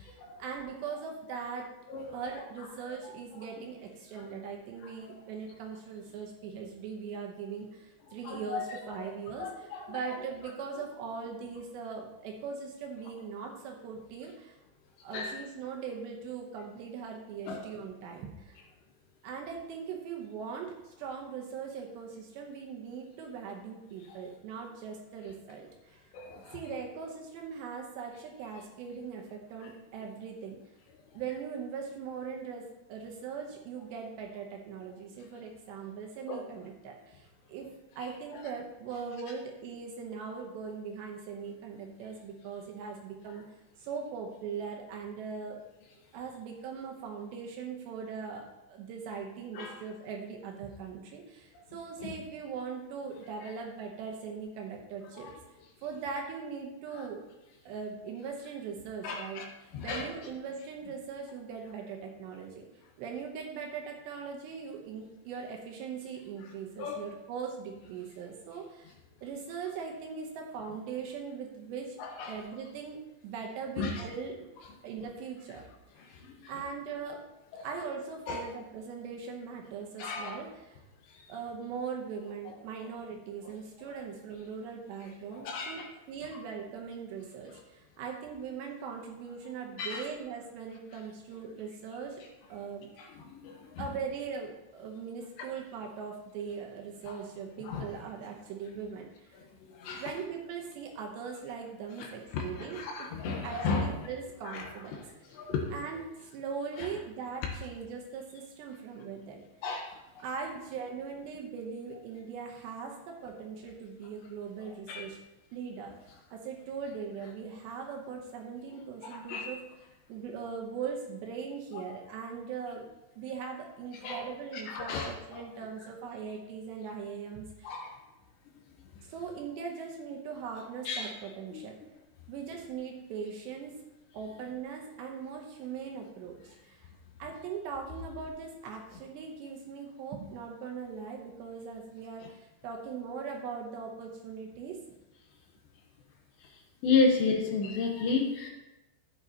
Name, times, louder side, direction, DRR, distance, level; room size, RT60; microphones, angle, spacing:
voice 1, 0.0-1.7 2.1-14.6 15.0-18.6 19.2-26.0 26.5-30.6 31.1-37.7 38.0-43.4 43.8-45.6 46.1-55.3 55.8-57.2 57.7-62.7 63.0-68.9 69.2-72.0 72.3-74.5 74.8-75.7 76.5-77.2 77.6-80.8 81.3-92.2 92.5-92.9 93.8-99.3 100.0-103.1 103.4-105.1 105.7-109.7 110.2-115.2 115.5-115.9 116.3-119.7 120.1-122.9 123.1-127.8 129.1-131.8 132.3-133.8 134.1-136.9 137.2-144.8 147.1-147.3, right 6 dB, 75° right, 1 dB, 2.9 m, -40 dB
voice 2, 8.3-8.6 9.4-10.0 15.1-15.3 17.5-17.6 26.1-26.4 36.3-36.4 49.6-49.7 59.0-59.4 59.7-60.0 66.8-67.0 72.2-72.3 73.8-73.9 78.3-78.4 80.0-80.4 85.4-85.8 89.8-90.0 93.3-93.8 97.7-97.8 99.8-100.0 102.3-103.9 105.4-105.6 109.6-109.9 114.9-115.0 119.1-119.5 124.0-124.2 124.7-125.4 127.6-127.9 130.9-131.1 146.8-148.5, left 4 dB, 75° left, 2 dB, 3.0 m, -31 dB
13.0 x 8.5 x 2.9 m, 0.97 s
omnidirectional pair, 5.6 m